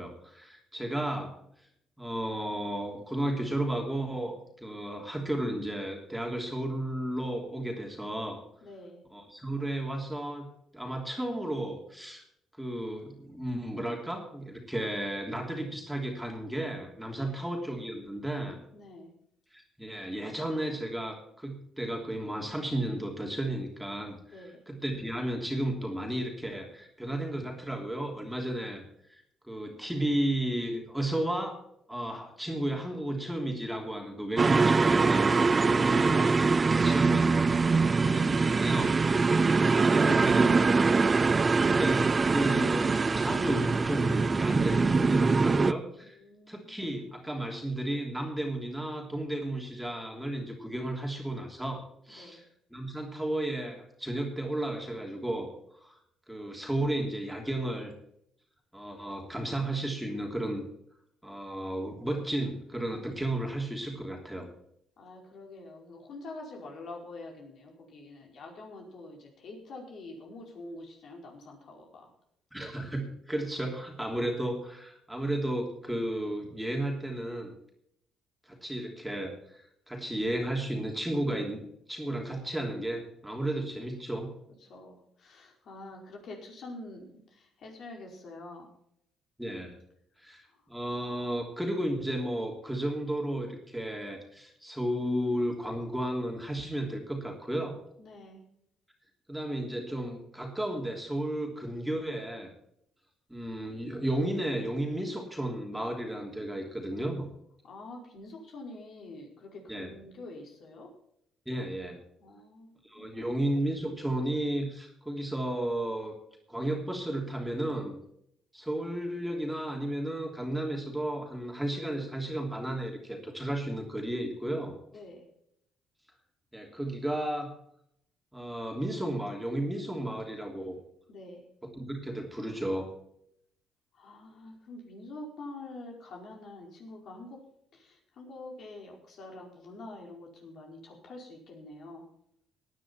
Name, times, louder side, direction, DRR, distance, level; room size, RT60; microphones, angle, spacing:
voice 1, 0.0-1.4 2.0-8.4 9.1-12.2 12.6-18.6 19.5-24.4 24.7-28.8 29.1-29.2 29.5-31.6 31.9-39.3 39.7-40.6 41.6-46.2 46.5-52.4 52.7-55.5 55.8-56.0 56.3-57.9 58.7-60.6 61.2-64.5 72.5-77.5 78.5-81.6 81.9-84.3 89.4-89.7 90.2-97.8 99.3-102.5 103.3-107.3 109.7-109.9 111.5-112.0 112.8-116.1 116.5-118.0 118.5-124.8 126.5-127.5 128.3-130.8 131.8-132.9, right 1 dB, 5° right, 0 dB, 3.2 m, -33 dB
voice 2, 8.6-9.0 17.2-17.4 18.7-19.1 24.3-24.6 35.6-36.1 46.0-46.7 52.1-52.4 65.0-72.1 84.6-88.7 90.4-90.6 98.0-98.5 107.6-110.9 112.2-113.3 124.9-125.3 131.1-131.4 133.9-137.4 137.7-142.1, left 2 dB, 60° left, 0 dB, 4.9 m, -46 dB
sound 1, 34.4-45.7, right 4 dB, 30° right, 0.5 m, -23 dB
17.5 x 10.5 x 4.4 m, 0.72 s
cardioid pair, 100°, 0 cm